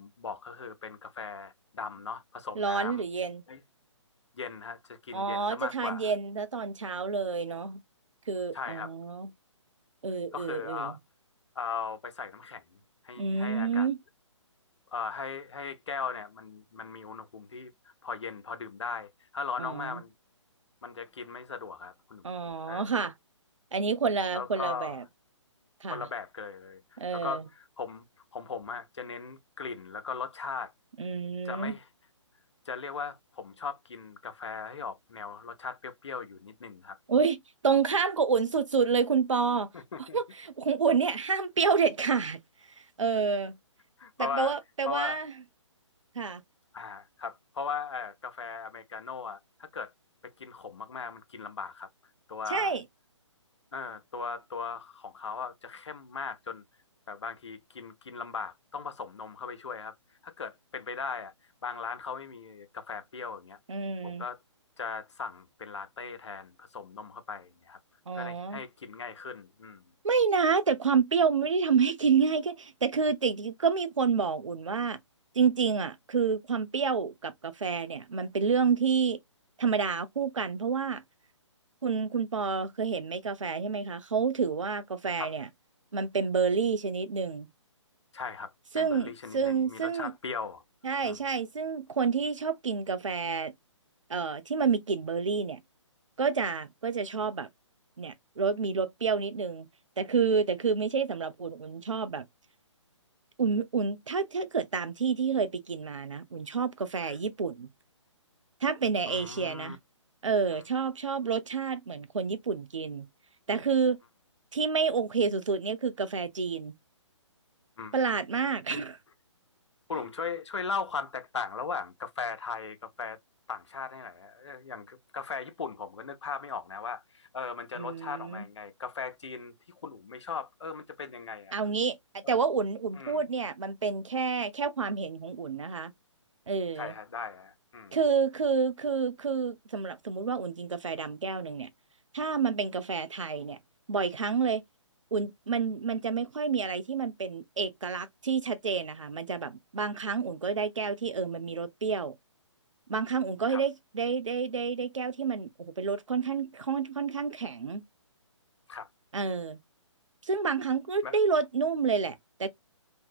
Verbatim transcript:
บอกก็คือเป็นกาแฟดำเนาะผสมร้อนน้หรือเย็นำเย็นฮะจะกินอ๋อเย็นซะจะมากทากนว่าเย็นแล้วตอนเช้าเลยเนาะคือใช่อ๋อครับเออเอก็อคือเออเอาเอาไปใส่น้ำแข็งให้อืให้อากาศมเอ่อให้ให้แก้วเนี่ยมันมันมีอุณหภูมิที่พอเย็นพอดื่มได้ ถ้าร้อนอ๋อมากๆมันมันจะกินไม่สะดวกครับคุณหนูอ๋อเออค่ะ อันนี้คนละแล้วก็คนละแบบคค่ะ นละแบบเกยเลย เแล้วก็ออผมของผมอะจะเน้นกลิ่นแล้วก็รสชาติ อืจะไม่มจะเรียกว่าผมชอบกินกาแฟให้ออกแนวรสชาติเปรี้ยวๆอยู่นิดหนึ่งครับ อุ้ยตรงข้ามกับอุ่นสุดๆเลยคุณปอ ของอุ่นเนี่ยห้ามเปรี้ยวเด็ดขาด เออ เพแต่ราะแปลว่าแปลว่า เพราะว่าค่ะ อ่าครับ เพราะว่าเอ่อกาแฟอเมริกาโน่อะถ้าเกิดไปกินขมมากๆ มันกินลำบากครับ ตัวใช่ เออตัวตัวของเขาอะจะเข้มมากจนแบบบางทีกินกินลำบากต้องผสมนมเข้าไปช่วยครับ ถ้าเกิดเป็นไปได้อะบางร้านเขาไม่มีกาแฟเปรี้ยวอย่างเงี้ย อืผมก็มจะสั่งเป็นลาเต้แทนผสมนมเข้าไปอย่างเงี้ยครับอ๋อ จะได้ให้กินง่ายขึ้น อืม ไม่นะ แต่ความเปรี้ยวมันไม่ได้ทำให้กินง่ายขึ้นแต่คือจริงๆก็มีคนบอกอุ่นว่า จริง ๆ อ่ะ คือความเปรี้ยวกับกาแฟเนี่ย มันเป็นเรื่องที่ธรรมดาคู่กัน เพราะว่า คุณคุณปอเคยเห็นเม็ดกาแฟใช่ไหมคะเขาถือว่ากาแฟครับ เนี่ย มันเป็นเบอร์รี่ชนิดหนึ่ง ใช่ครับ เป็นซึ่งเบอร์รี่ชนิดซึ่หงนึ่งมีรซึ่สงชาติเปรี้ยว ใช่อืมใช่ซึ่งคนที่ชอบกินกาแฟ เอ่อ ที่มันมีกลิ่นเบอร์รี่เนี่ย ก็จะก็จะชอบแบบ เนี่ยรสมีรสเปรี้ยวนิดนึง แต่คือ แต่คือไม่ใช่สำหรับอุ่นอุ่นชอบแบบ อุ่นอุ่นถ้าถ้าเกิดตามที่ที่เคยไปกินมานะอุ่นชอบกาแฟญี่ปุ่น ถ้าเป็นในอืเอเชียนะ มเออ ชอบชอบรสชาติเหมือนคนญี่ปุ่นกิน แต่คือที่ไม่โอเคสุดๆเนี่ยคือกาแฟจีน อืมประหลาดมาก คุณหนุ่มช่วยช่วยเล่าความแตกต่างระหว่างกาแฟไทยกาแฟต่างชาติให้หน่อยฮะเอออย่างกาแฟญี่ปุ่นผมก็นึกภาพไม่ออกนะว่าเออมันจะอืรสชาติออกมมายังไง กาแฟจีนที่คุณอุ๋มไม่ชอบ เออมันจะเป็นยังไงอ่ะเอางี้ แต่ว่าอุ่นอุ่นอืพูมดเนี่ย มันเป็นแค่แค่ความเห็นของอุ่นนะคะ เออ ใช่ฮะได้ฮะอืมคือคือคือคือสำหรับสมมุติว่าอุ่นกินกาแฟดำแก้วหนึ่งเนี่ย ถ้ามันเป็นกาแฟไทยเนี่ย บ่อยครั้งเลย อุ่นมันมันจะไม่ค่อยมีอะไรที่มันเป็นเอกลักษณ์ที่ชัดเจนนะคะ มันจะแบบบางครั้งอุ่นก็ได้แก้วที่เออมันมีรสเปรี้ยว บางครั้งอุ่นก็ครับได้ได้ได้ได้ได้แก้วที่มันโอ้โหเป็นรสค่อนข้างค่อนค่อนข้างแข็ง ครับ เออ ซึ่งบางครั้งก็แบบได้รสนุ่มเลยแหละ แต่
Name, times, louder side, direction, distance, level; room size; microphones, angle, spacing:
voice 1, 0.0-3.0 3.5-3.6 4.3-6.1 8.5-8.9 10.3-11.0 11.6-12.6 13.0-13.9 14.9-17.7 18.0-20.1 20.8-22.3 22.7-22.9 24.3-25.0 25.9-28.1 28.3-30.7 31.4-31.8 32.7-37.0 39.7-40.2 44.0-44.5 44.9-45.2 46.7-49.9 50.2-51.9 52.3-52.8 53.7-56.6 57.1-59.9 60.2-61.3 61.6-63.6 64.0-64.4 64.8-67.8 68.1-69.8 85.2-85.3 88.1-90.6 91.0-91.2 107.0-107.1 109.1-109.8 110.5-110.6 117.8-117.9 118.7-118.8 119.9-123.2 123.5-129.5 129.8-131.5 132.2-132.4 133.0-133.2 136.8-138.0 153.5-153.6 158.7-158.9 161.0-161.2, left 5 dB, 65° left, 0.6 m, -38 dB
voice 2, 2.6-3.4 5.1-7.8 8.3-9.3 10.0-11.0 13.2-14.0 19.6-20.0 22.2-23.1 23.7-25.0 25.8-26.1 27.0-27.5 31.0-31.8 37.1-37.4 37.6-39.7 40.0-42.4 43.0-43.6 44.2-45.3 46.1-46.4 52.5-52.8 63.7-64.2 68.1-68.6 70.0-75.0 75.3-79.2 79.6-81.0 81.8-85.5 85.9-87.5 88.7-90.1 90.8-93.5 94.1-95.6 96.2-97.5 98.0-99.7 100.0-102.2 103.4-107.7 108.6-109.8 110.2-113.1 113.5-114.0 114.5-116.8 117.9-119.0 127.8-128.5 131.5-135.9 136.5-136.9 137.9-141.7 142.1-143.6 143.9-144.6 145.1-152.1 152.9-157.8 159.1-159.6 160.2-162.5, right 5 dB, 75° right, 0.5 m, -29 dB
2.6 x 2.6 x 2.3 m
figure-of-eight pair, 140°, 16 cm